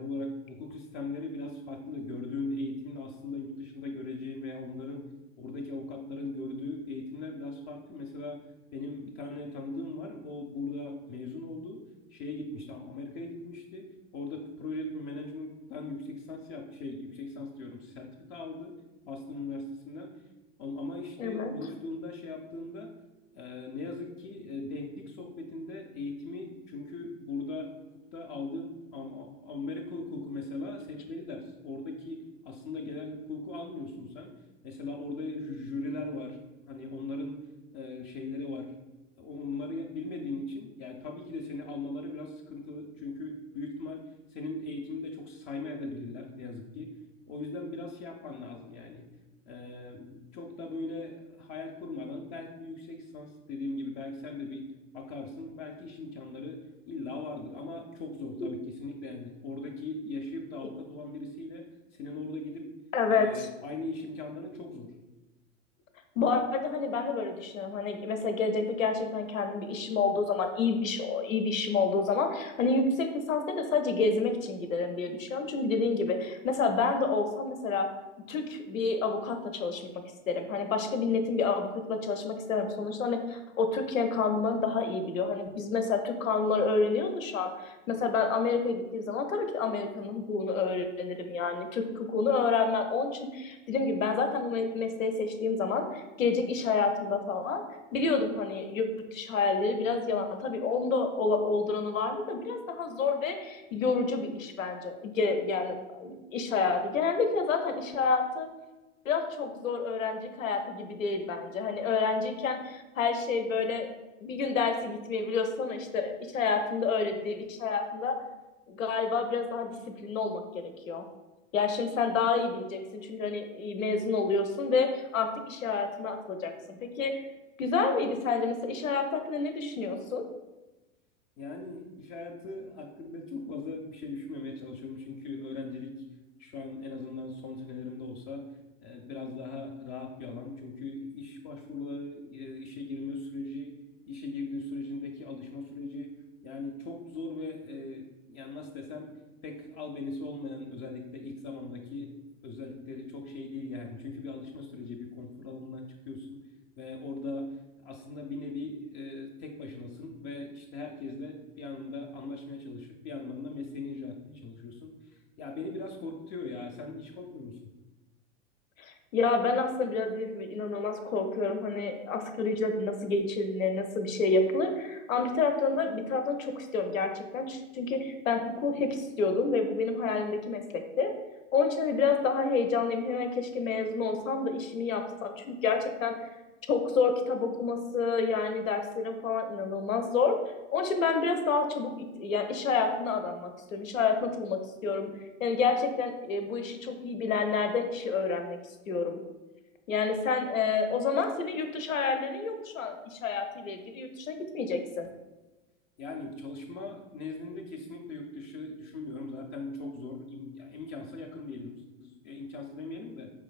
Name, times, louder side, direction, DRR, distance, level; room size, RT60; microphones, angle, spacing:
voice 1, 0.0-5.0 5.4-8.4 8.7-11.8 12.1-18.8 19.1-20.2 20.6-22.9 23.3-34.3 34.6-36.4 36.7-37.4 37.7-38.7 39.2-44.0 44.3-46.9 47.3-49.1 49.5-54.7 54.9-62.7 63.1-64.9 131.4-135.9 136.4-138.5 138.8-143.7 144.1-146.2 146.4-149.1 149.4-152.2 152.4-156.4 156.8-164.9 165.4-167.6 206.0-213.3, left 3 dB, 40° left, 1 dB, 0.6 m, -39 dB
voice 2, 21.2-21.5 58.4-58.5 62.9-63.5 66.2-77.9 78.3-97.6 97.9-108.5 109.1-118.2 118.7-121.0 121.5-127.2 127.6-130.2 168.8-181.1 181.5-186.1 186.7-190.4 190.7-191.9 192.2-195.1 195.4-198.6 198.9-199.2 199.9-205.1, left 4 dB, 90° left, 6 dB, 0.5 m, -29 dB
4.9 x 3.2 x 2.3 m, 1.1 s
hypercardioid pair, 90°, 39 cm